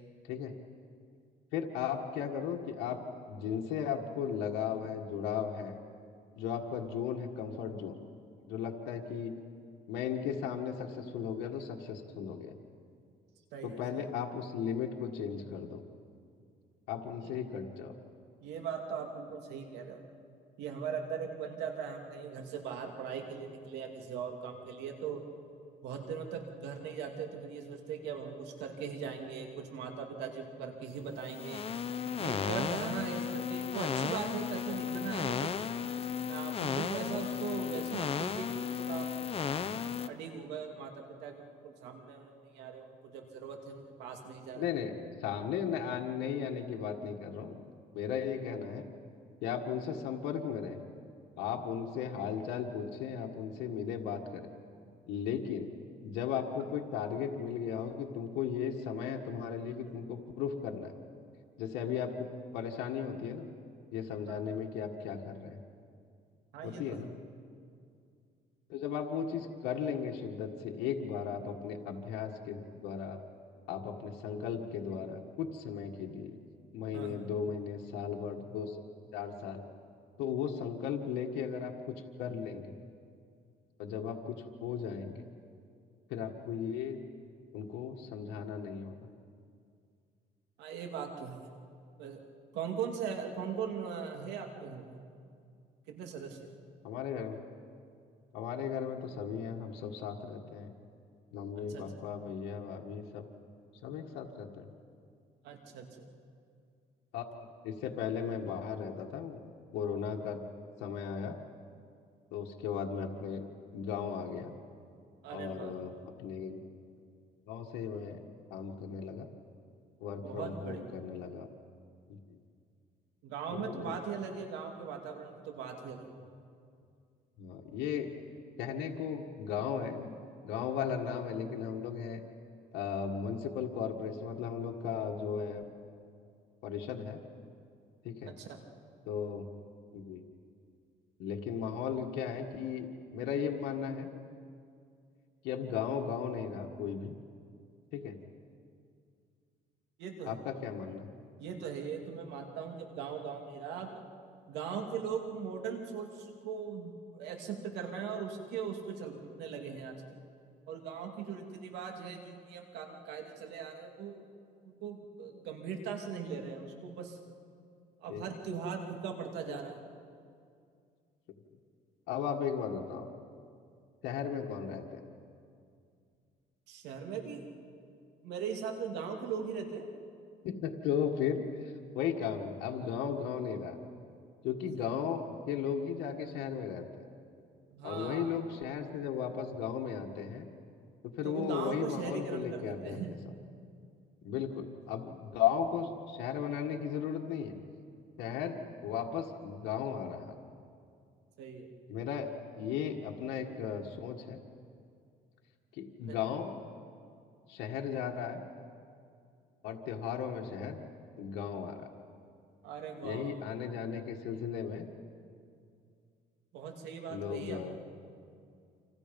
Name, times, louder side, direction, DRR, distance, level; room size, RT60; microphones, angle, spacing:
voice 1, 1.5-3.0 3.3-5.8 6.4-8.0 8.5-9.3 9.9-12.5 13.6-15.8 16.9-18.0 44.5-44.9 45.2-48.9 49.4-50.8 51.4-54.5 55.1-55.7 56.0-60.9 61.6-62.3 62.5-63.5 63.9-65.6 66.6-67.1 68.7-73.2 73.7-76.4 76.7-78.8 79.1-79.6 80.2-82.7 83.8-85.2 86.1-87.0 87.5-89.0 96.8-97.4 98.3-100.7 101.3-103.2 103.8-104.7 107.1-109.5 109.7-110.4 110.8-111.4 112.3-113.4 113.7-114.5 115.3-115.9 116.2-116.6 117.5-118.2 118.5-119.3 120.0-121.5 122.1-122.4 123.5-124.0 127.4-128.1 128.6-130.1 130.4-132.2 132.7-135.6 136.6-137.2 138.0-138.3 139.1-139.5 139.9-140.2 141.2-144.1 145.4-147.2 147.9-148.2 150.2-151.1 168.1-168.2 169.5-169.6 172.1-173.1 174.0-175.0 180.4-183.8 184.4-187.0 187.8-190.5 191.2-193.0 194.2-197.5 198.2-200.3 201.9-204.4 205.7-206.5 207.5-208.4 209.6-210.8 211.2-211.9 213.0-214.9 217.1-217.7, left 7 dB, 90° left, 0 dB, 1.7 m, -36 dB
voice 2, 13.5-14.1 17.2-17.3 18.4-20.0 20.6-25.2 25.8-31.6 32.2-35.6 36.3-39.5 40.0-44.7 64.3-64.4 66.5-67.1 76.9-77.2 90.6-91.4 92.0-92.2 92.5-94.8 95.9-96.6 101.7-101.8 105.4-105.9 115.2-115.8 120.2-120.8 123.2-126.1 138.3-138.6 150.0-150.4 151.4-153.9 154.5-160.2 160.7-164.3 164.6-167.2 168.0-169.8 176.7-177.5 178.2-179.9 184.8-184.9 187.7-188.3 191.2-193.1 201.4-201.7 206.0-206.2 212.6-213.4 216.5-217.6, right 6 dB, 90° right, 3 dB, 2.7 m, -40 dB
sound 1, 31.2-40.1, left 7 dB, 35° left, 1.0 m, -35 dB
29.0 x 27.0 x 5.3 m, 2.3 s
cardioid pair, 110°, 17 cm